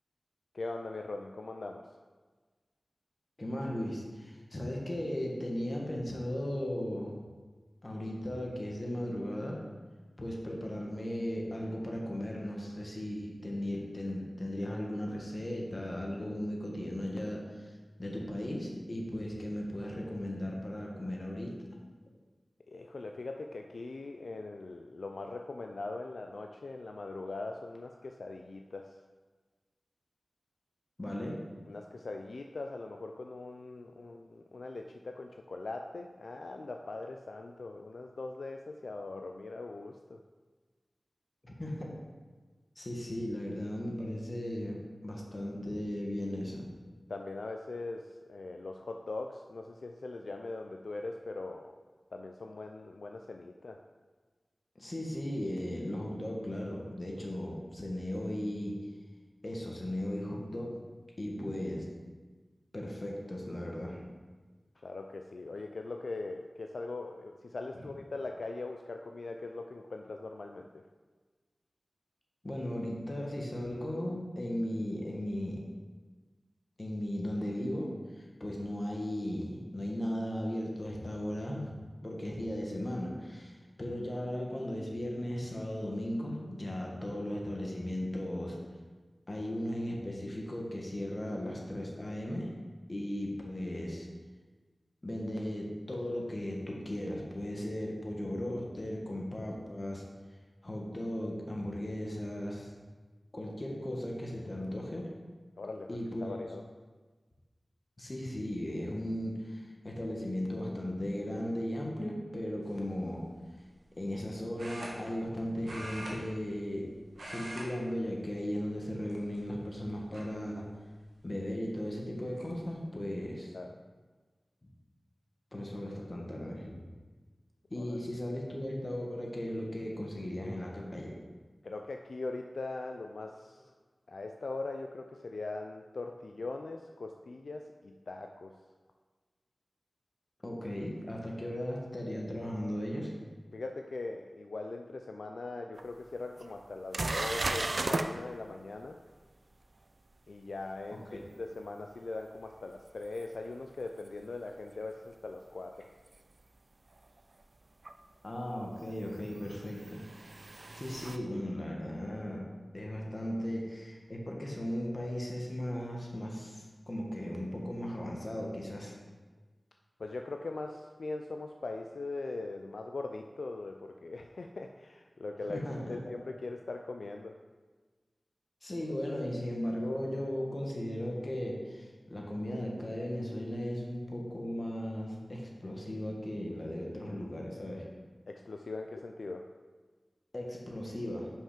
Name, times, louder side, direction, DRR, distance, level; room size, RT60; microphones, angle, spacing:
voice 1, 0.5-1.9 22.7-29.0 31.7-40.2 47.1-51.7 52.1-53.8 64.8-70.8 105.6-105.9 106.2-106.6 123.5-123.8 127.8-128.0 131.6-133.6 134.1-138.5 143.5-149.0 150.3-155.9 170.0-177.3 188.3-189.5, left 3 dB, 90° left, 3 dB, 0.3 m, -41 dB
voice 2, 3.4-7.2 7.8-9.6 10.2-17.7 18.0-21.8 31.0-31.4 41.4-41.9 42.7-46.6 54.7-58.8 59.4-60.8 61.2-61.9 62.7-64.1 72.4-75.6 76.8-88.6 89.3-92.5 92.9-94.1 95.0-100.0 100.6-102.7 103.3-105.1 105.9-106.3 108.0-113.2 113.9-116.9 117.2-120.7 121.2-123.5 125.5-126.8 127.7-131.1 140.4-143.1 151.1-151.2 158.2-160.0 160.8-168.9 175.5-176.2 178.6-187.9 190.3-191.3, left 1 dB, 45° left, -1 dB, 1.6 m, -36 dB
sound 1, 112.6-112.9 114.6-115.4 115.6-116.8 117.1-117.7 118.0-118.2 119.0-119.6 120.1-120.2 121.7-121.8 122.1-122.5, right 1 dB, 90° right, 1.4 m, -44 dB
sound 2, 145.8-145.9 146.4-146.5 146.9-148.1 153.2-153.3 156.1-156.2 157.8-157.9 159.3-161.2, right 2 dB, 60° right, 0.4 m, -34 dB
5.7 x 5.3 x 5.0 m, 1.3 s
wide cardioid pair, 45°, 0 cm